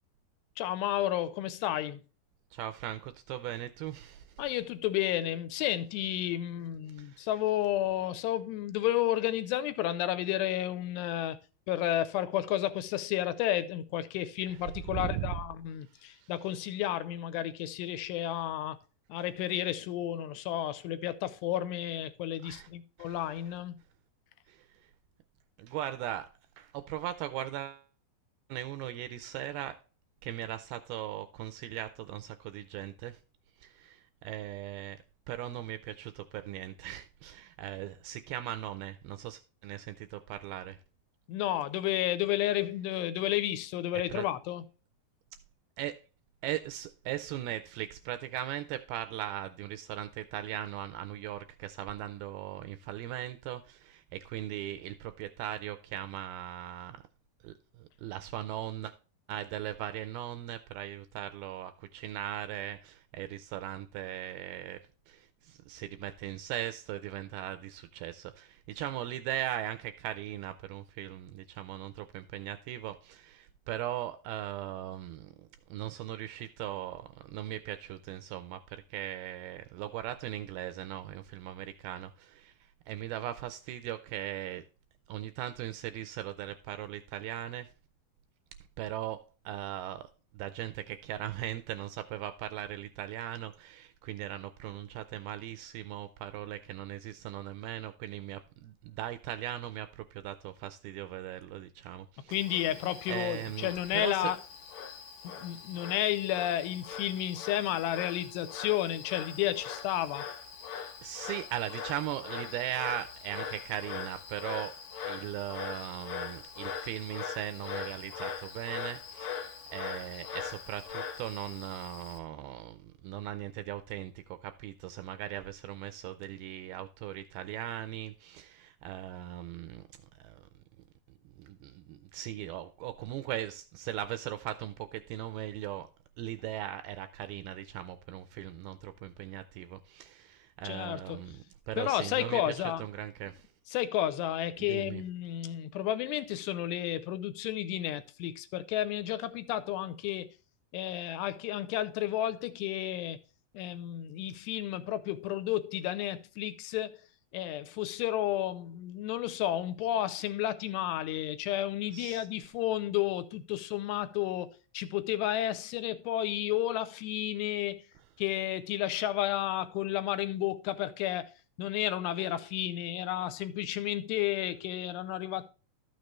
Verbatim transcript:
Ciao Mauro, come stai? Ciao Franco, tutto bene tu? Ah, io tutto bene. Senti, mh, stavo, stavo- mh, dovevo organizzarmi per andare a vedere un, eh, per eh, fare qualcosa questa sera. Te, eh, qualche film particolare da, mh, da consigliarmi, magari che si riesce a, a reperire su, non lo so, sulle piattaforme, quelle di streaming online? Guarda, ho provato a guardarne uno ieri sera che mi era stato consigliato da un sacco di gente, eh, però non mi è piaciuto per niente. Eh, si chiama None, non so se ne hai sentito parlare. No, dove, dove l'hai dove l'hai visto? Dove È, l'hai pra- trovato? è- è su è su Netflix, praticamente parla di un ristorante italiano a, a New York che stava andando in fallimento e quindi il proprietario chiama l- la sua nonna e delle varie nonne per aiutarlo a cucinare e il ristorante s- si rimette in sesto e diventa di successo. Diciamo l'idea è anche carina per un film, diciamo non troppo impegnativo, però ehm, non sono riuscito, non mi è piaciuto insomma, perché l'ho guardato in inglese, no? È un film americano e mi dava fastidio che ogni tanto inserissero delle parole italiane, però eh, da gente che chiaramente non sapeva parlare l'italiano, quindi erano pronunciate malissimo, parole che non esistono nemmeno, quindi mi ha- da italiano mi ha proprio dato fastidio vederlo, diciamo. Ma quindi è proprio, cioè Ehm, non è però se... la, non è il, il film in sé, ma la realizzazione, cioè l'idea ci stava. Sì, allora diciamo l'idea è anche carina, però il, ehm, il film in sé non è realizzato bene e, e soprattutto non, eh, non ha niente di autentico, capito? Se magari avessero messo degli autori italiani, ehm, ehm, sì, o, o comunque s- se l'avessero fatto un pochettino meglio, l'idea era carina, diciamo, per un film non troppo impegnativo. Certo, Ehm, però però sì, sai non mi è piaciuto cosa? un granché. Sai cosa? È che Dimmi. mh, probabilmente sono le produzioni di Netflix, perché mi è già capitato anche, eh, anche, anche altre volte che ehm, i film proprio prodotti da Netflix eh, fossero, non lo so, un po' assemblati male, cioè un'idea S- di fondo tutto sommato ci poteva essere, poi o la fine che ti lasciava con l'amaro in bocca perché non era una vera fine, era semplicemente che erano arrivati.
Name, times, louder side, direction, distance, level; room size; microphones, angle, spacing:
voice 1, 0.6-2.0 4.4-11.4 11.7-18.8 19.1-23.8 41.3-44.6 102.3-104.4 105.2-110.3 140.6-141.2 141.8-142.8 143.7-150.3 150.7-153.2 153.5-157.0 157.3-167.8 168.2-171.3 171.6-175.4, left 13 dB, 85° left, 2.8 m, -32 dB
voice 2, 2.5-4.4 6.9-7.3 14.9-15.3 16.1-16.3 22.4-22.7 23.0-23.3 24.5-24.9 25.6-26.3 26.6-27.9 28.5-29.8 30.2-33.2 33.6-35.0 35.3-40.8 44.1-44.3 45.8-46.0 46.4-57.0 57.4-58.9 59.3-75.3 75.7-82.5 82.9-84.6 85.1-87.7 88.8-102.6 103.1-104.3 111.0-114.7 115.0-129.8 130.2-130.4 131.4-135.9 136.2-143.5 144.7-145.0 161.9-162.3, right 13 dB, 80° right, 2.2 m, -39 dB
Frog, 102.3-122.2, left 7 dB, 65° left, 2.6 m, -42 dB
12.5 x 6.6 x 3.1 m
omnidirectional pair, 4.8 m